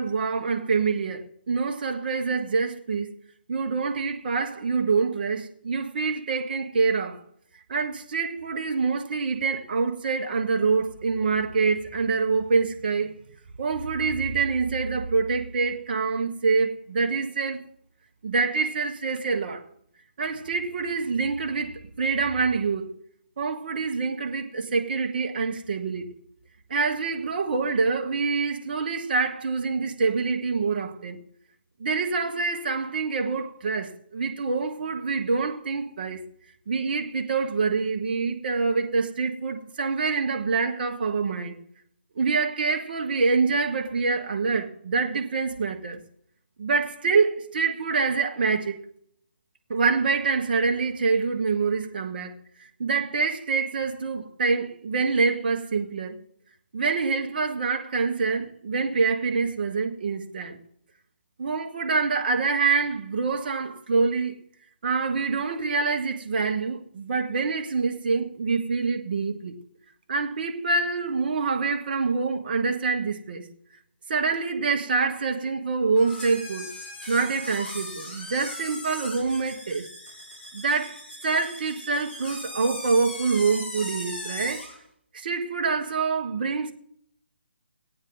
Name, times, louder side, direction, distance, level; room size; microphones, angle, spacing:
voice 1, 0.0-3.1 3.5-7.2 7.7-13.1 13.6-17.6 18.2-19.6 20.2-22.9 23.4-26.1 26.7-31.2 31.8-36.2 36.7-41.5 42.2-46.0 46.6-48.8 49.7-52.3 52.8-56.2 56.7-60.6 61.4-64.3 64.8-69.6 70.1-73.5 74.1-76.7 77.1-79.9 80.5-84.6 85.1-86.7, right 4 dB, 50° right, 1.4 m, -26 dB
sound 1, 76.0-84.8, left 1 dB, 10° left, 6.1 m, -39 dB
18.0 x 8.7 x 3.9 m
figure-of-eight pair, 150°, 6 cm